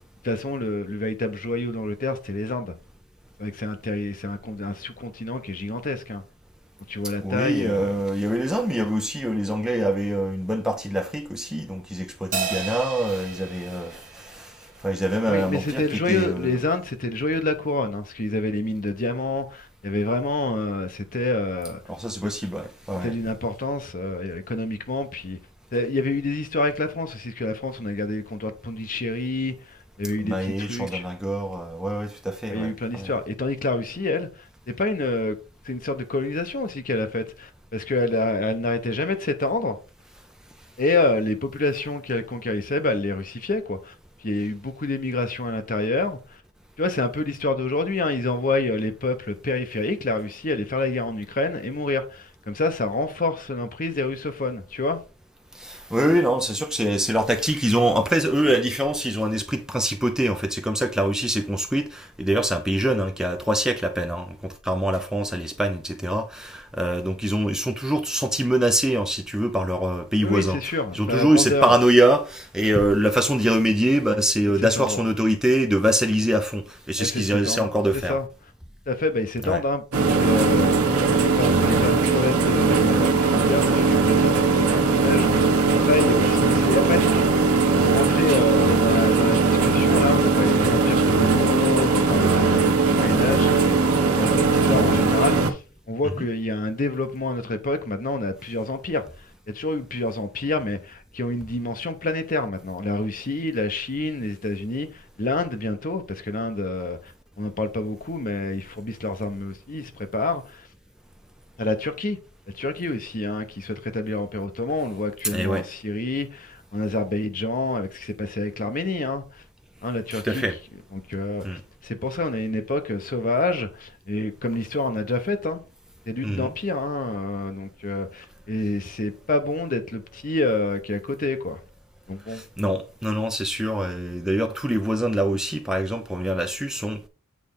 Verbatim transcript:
toute façon, le, le véritable joyau d'Angleterre, c'était les Indes. C'est vrai que c'est un, terri- c'est un, con- un sous-continent qui est gigantesque, hein. Quand tu vois la taille. Oui, euh, euh, il y avait les Indes, mais il y avait aussi, euh, les Anglais avaient euh, une bonne partie de l'Afrique aussi, donc ils exploitaient le Ghana, euh, ils avaient, euh, enfin, ils avaient même Oui, un mais empire c'était le qui était... joyau. euh, Les Indes, c'était le joyau de la couronne, hein, parce qu'ils avaient les mines de diamants. Il y avait vraiment. euh, c'était. euh, Alors ça c'est possible, ouais. Ouais, C'était ouais. d'une importance euh, économiquement. Puis euh, il y avait eu des histoires avec la France aussi, parce que la France, on a gardé le comptoir de Pondichéry, il y avait eu des petits Maé, trucs, Chandernagor, euh, ouais, ouais, tout à fait, il y a eu ouais. plein Ouais. d'histoires. Et tandis que la Russie, elle, c'est pas une, euh, c'est une sorte de colonisation aussi qu'elle a faite, parce qu'elle a- elle n'arrêtait jamais de s'étendre, et euh, les populations qu'elle conquérissait, bah, elle les russifiait, quoi. Puis il y a eu beaucoup d'émigration à l'intérieur. Tu vois, c'est un peu l'histoire d'aujourd'hui, hein. Ils envoient euh, les peuples périphériques, la Russie, aller faire la guerre en Ukraine et mourir. Comme ça, ça renforce l'emprise des russophones, tu vois? Oui, oui, non, c'est sûr que c'est c'est leur tactique. Ils ont, après, eux, la différence, ils ont un esprit de principauté, en fait. C'est comme ça que la Russie s'est construite. Et d'ailleurs, c'est un pays jeune, hein, qui a trois siècles à peine, hein, contrairement à la France, à l'Espagne, et cetera. Euh, donc, ils ont, ils sont toujours sentis menacés, hein, si tu veux, par leurs euh, pays Oui, oui, voisins. c'est sûr. Ils ont C'est la toujours eu cette grandeur. paranoïa. Et euh, la façon d'y remédier, bah, c'est euh, d'asseoir son S'étendre. autorité et de vassaliser à fond. Et c'est Et ce c'est qu'ils essaient s'étendre. encore de C'est faire. ça. Tout à fait, bah, ils Ouais. s'étendent, hein. Pour, euh, quand ils prennent tout le reste de l'Empire, pour récupérer tout l'avantage. Après, il y a aussi, c'est après, pour rentrer euh, dans la, dans la discussion, là, on va pas les empires coloniaux, le Moyen-Âge, dans notre histoire en général, on voit Mhm. qu'il y a un développement à notre époque. Maintenant, on a plusieurs empires. Il y a toujours eu plusieurs empires, mais qui ont une dimension planétaire maintenant. La Russie, la Chine, les États-Unis, l'Inde bientôt, parce que l'Inde, euh, on n'en parle pas beaucoup, mais ils fourbissent leurs armes eux aussi, ils se préparent. À la Turquie, la Turquie aussi, hein, qui souhaite rétablir l'Empire ottoman. On le voit Et actuellement en ouais, Syrie, en Azerbaïdjan, avec ce qui s'est passé avec l'Arménie, hein. Hein, la tout à Turquie. fait. Donc euh, Mhm. c'est pour ça qu'on a une époque sauvage, et comme l'histoire en a déjà fait, hein, des luttes Mhm. d'empire, hein, euh, donc euh, et c'est pas bon d'être le petit euh, qui est à côté, quoi. Donc bon, Non, non, non, c'est sûr. Et d'ailleurs, tous les voisins de la Russie, par exemple, pour revenir là-dessus, sont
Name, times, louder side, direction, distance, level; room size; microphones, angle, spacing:
voice 1, 0.2-2.7 3.4-6.2 6.9-7.9 15.3-21.8 23.0-25.4 25.7-31.0 32.5-35.4 35.6-39.8 40.8-43.9 44.2-46.4 46.8-55.0 70.2-71.7 74.6-75.0 77.0-78.3 78.9-80.9 81.2-87.2 87.8-95.6 95.9-99.0 99.5-107.1 107.4-110.7 111.6-112.2 112.5-119.4 119.8-120.4 120.9-125.6 126.1-131.6 132.1-132.4, left 2 dB, 40° left, 0.9 m, -27 dB
voice 2, 7.2-14.6 14.8-16.6 21.9-23.1 30.2-33.1 55.5-70.6 70.9-78.2 79.4-79.6 96.2-96.3 115.3-115.7 120.1-120.6 121.4-121.6 126.2-126.5 132.3-137.1, right 1 dB, 5° right, 0.6 m, -24 dB
Crash cymbal, 12.3-15.0, right 5 dB, 40° right, 1.4 m, -32 dB
sound 1, 79.9-95.5, right 4 dB, 80° right, 1.4 m, -19 dB
8.5 x 3.3 x 5.5 m
head